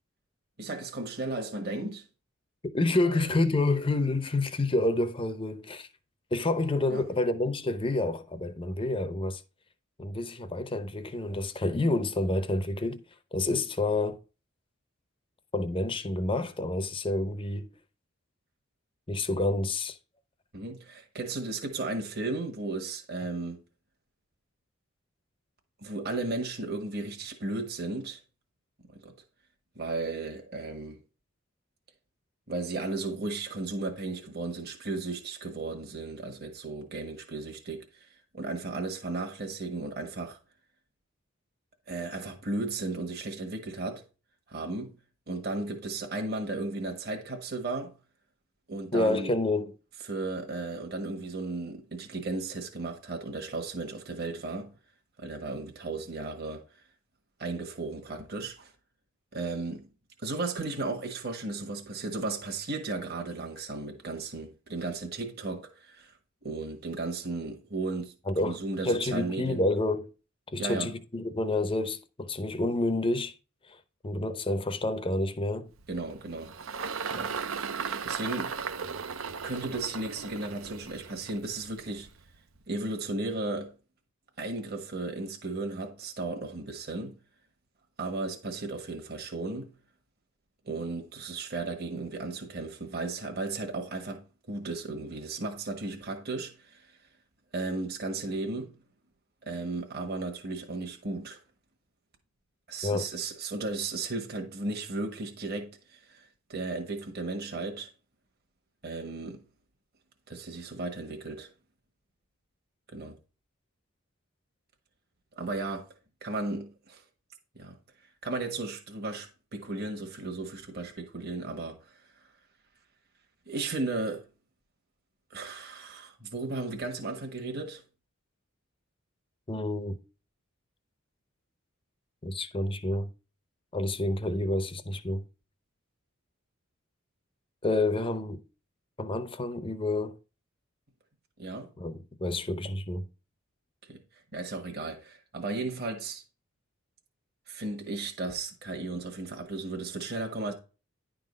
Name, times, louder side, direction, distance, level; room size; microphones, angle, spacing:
voice 1, 0.6-2.0 3.0-3.3 6.9-7.0 20.5-23.6 25.8-28.2 28.9-29.1 29.7-31.0 32.5-40.4 41.9-44.0 44.5-45.0 45.3-48.0 48.7-49.3 50.1-54.8 55.2-56.8 57.4-58.7 59.3-59.9 60.2-66.1 66.4-68.1 68.4-69.6 70.6-70.9 75.9-76.5 77.1-77.3 78.0-78.6 79.4-82.1 82.7-83.7 84.4-87.2 88.0-89.7 90.6-97.0 97.5-98.8 99.4-101.4 102.7-107.9 108.8-109.4 110.3-111.5 112.9-113.2 115.4-115.9 116.2-117.0 117.5-117.8 118.2-122.1 123.5-124.2 125.3-127.8 141.4-141.7 143.8-144.0 144.3-146.2 147.5-150.5, right 3 dB, 50° right, 1.4 m, -35 dB
voice 2, 2.7-5.9 6.3-9.4 10.0-13.0 13.3-14.2 15.5-17.7 19.1-20.0 48.9-49.7 68.3-70.1 70.5-73.4 73.7-75.7 102.8-103.1 129.5-130.0 132.2-133.1 133.7-135.2 137.6-138.4 139.0-140.2 141.8-143.1, left 2 dB, 25° left, 0.7 m, -29 dB
Engine, 75.8-82.4, right 6 dB, 70° right, 0.6 m, -37 dB
10.5 x 3.9 x 5.2 m
head